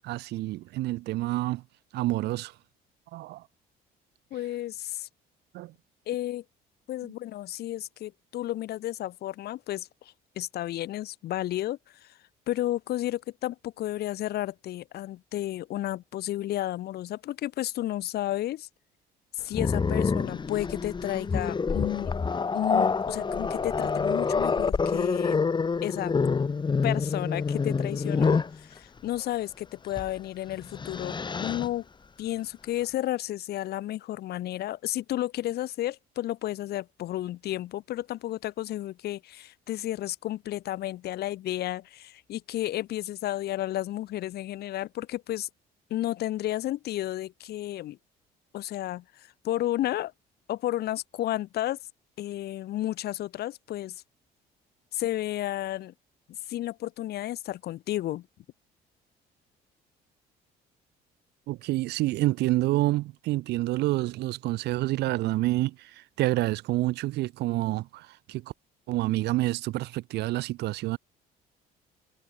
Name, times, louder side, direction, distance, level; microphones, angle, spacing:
voice 1, 0.0-1.6 1.9-2.5 3.1-3.4 5.5-5.7 61.5-68.5 68.9-71.0, right 17 dB, 80° right, 1.5 m, -28 dB
voice 2, 4.3-5.1 6.1-6.4 6.9-12.1 12.5-18.7 19.3-22.1 22.5-25.4 25.8-26.1 26.8-31.8 32.2-45.5 45.9-48.0 48.5-50.1 50.5-51.8 52.2-54.0 54.9-55.9 56.5-58.3, left 14 dB, 70° left, 4.3 m, -32 dB
Growling, 19.5-28.6 29.9-30.1 30.5-31.7, left 5 dB, 25° left, 3.3 m, -27 dB
cardioid pair, 110°, 17 cm